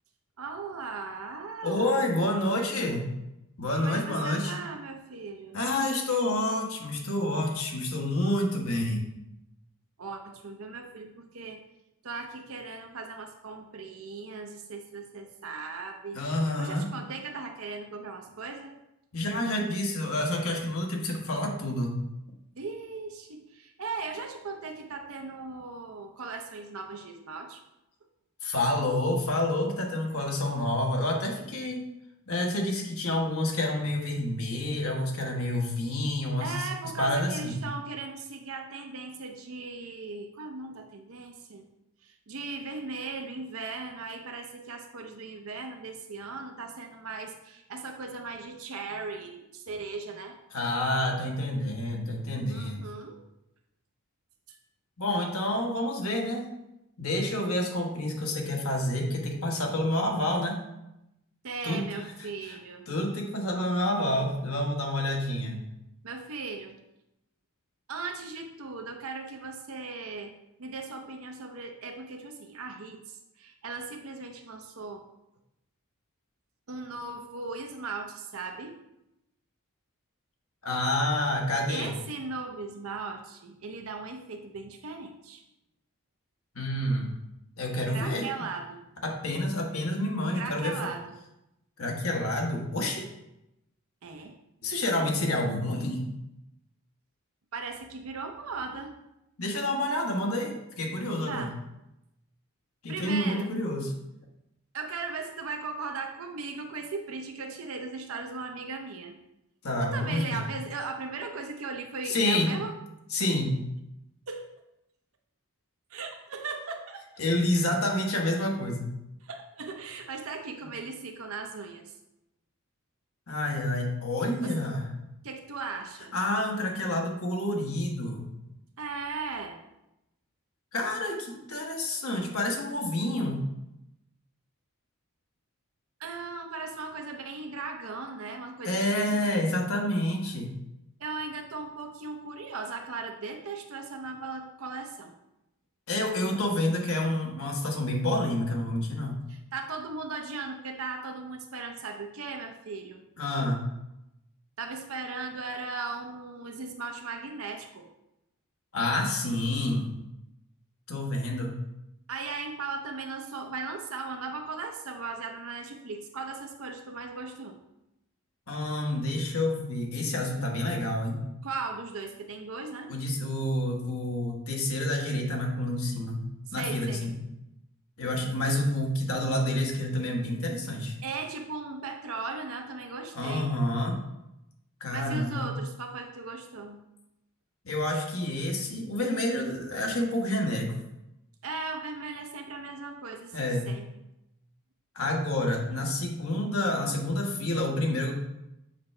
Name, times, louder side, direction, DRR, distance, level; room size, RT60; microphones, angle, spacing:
voice 1, 0.4-2.1 3.8-5.6 10.0-11.6 12.0-16.2 16.6-18.7 22.6-27.6 36.4-41.6 42.0-50.4 52.5-53.2 54.5-54.6 61.4-62.9 66.0-66.8 67.9-70.3 70.6-75.1 76.7-78.7 81.7-85.4 87.9-88.8 90.3-91.1 94.0-94.3 97.5-99.0 101.2-101.6 102.9-103.5 104.7-109.1 109.8-112.7 114.3-114.5 115.9-117.0 119.2-121.8 124.4-124.6 125.2-126.1 128.8-129.6 136.0-139.2 141.0-145.1 149.3-153.0 154.6-157.9 162.1-167.6 171.4-172.9 176.5-177.1 181.0-183.5 184.9-186.8 191.4-193.3 193.7-193.9, right 4 dB, 75° right, 4 dB, 0.7 m, -38 dB
voice 2, 1.6-3.1 3.6-4.6 5.5-9.1 16.1-16.9 19.1-22.0 28.4-31.9 32.3-36.7 37.0-37.6 50.5-52.9 55.0-56.5 57.0-60.6 61.6-62.6 62.9-65.7 80.6-81.9 86.5-87.2 87.6-88.3 89.0-90.9 91.8-93.0 94.6-96.1 99.4-101.5 102.8-103.9 109.6-110.4 112.0-112.5 113.1-113.6 117.2-118.9 123.3-124.9 126.1-128.3 130.7-133.4 138.6-140.5 145.9-149.2 153.2-153.7 158.7-159.9 160.9-161.6 168.5-171.2 172.9-176.2 176.5-177.1 178.0-180.9 183.1-184.0 184.8-185.5 187.6-190.7 193.3-193.7 194.9-198.1, left 1 dB, 80° left, 1 dB, 1.4 m, -28 dB
7.3 x 5.9 x 3.3 m, 0.88 s
head